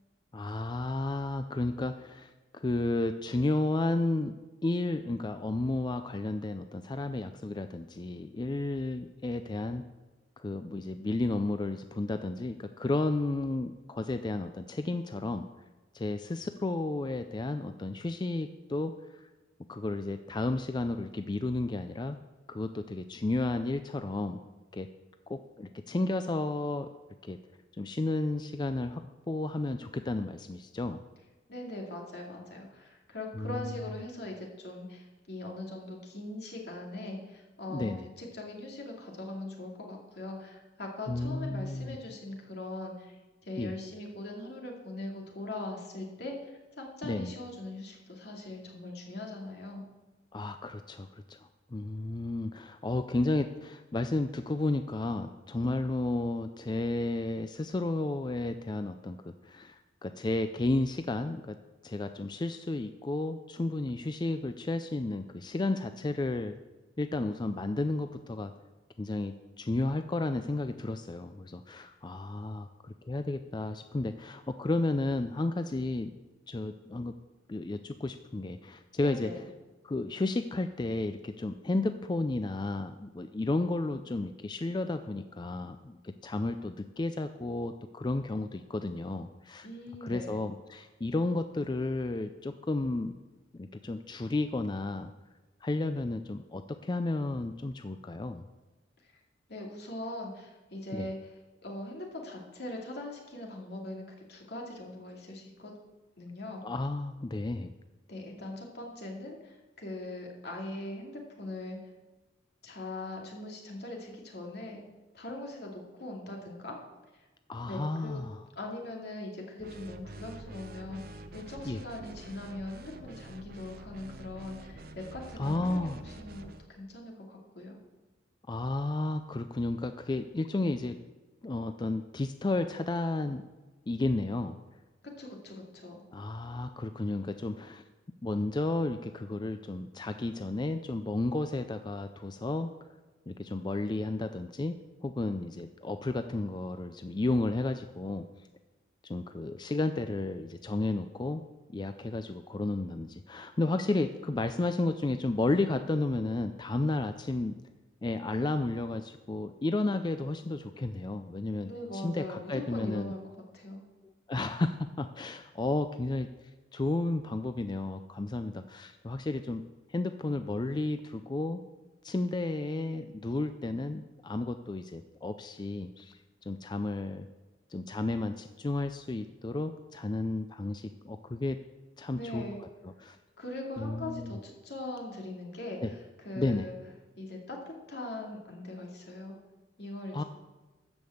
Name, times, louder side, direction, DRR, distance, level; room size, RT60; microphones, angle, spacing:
voice 1, 0.3-4.3 4.6-9.8 10.4-15.5 15.9-19.3 19.7-22.2 22.5-24.4 24.7-24.9 25.3-26.9 27.2-27.4 27.8-29.0 29.3-31.0 33.3-33.7 37.7-38.1 41.1-42.0 43.6-43.7 47.0-47.3 50.3-61.6 61.8-66.6 67.0-68.5 69.0-76.1 76.5-77.1 77.5-79.3 79.8-89.7 90.0-93.1 93.5-95.1 95.6-98.4 100.9-101.1 106.6-107.7 117.5-118.4 121.6-121.8 125.4-126.0 128.5-131.0 131.4-133.4 133.9-134.6 136.1-137.8 138.2-142.7 143.3-144.8 145.0-148.3 149.0-151.4 151.7-157.6 158.0-163.1 164.0-166.3 166.7-169.6 169.9-171.6 172.0-176.2 176.5-177.3 177.7-181.6 182.0-182.4 182.8-183.2 183.8-184.4 185.8-185.9 186.4-186.7 190.1-190.2, left 2 dB, 25° left, 9 dB, 0.4 m, -32 dB
voice 2, 31.5-49.8 79.0-79.5 89.6-90.4 99.5-101.2 101.6-105.7 106.2-106.6 108.1-111.8 112.6-114.8 115.1-116.8 117.7-118.2 118.6-127.8 135.2-136.0 161.6-163.2 163.5-163.8 182.1-182.6 183.4-185.9 186.2-186.7 187.2-189.4 189.8-190.2, left 2 dB, 60° left, 0 dB, 2.4 m, -41 dB
sound 1, 119.6-126.7, right 2 dB, 55° right, 0.8 m, -47 dB
13.0 x 5.4 x 7.8 m, 1.2 s
head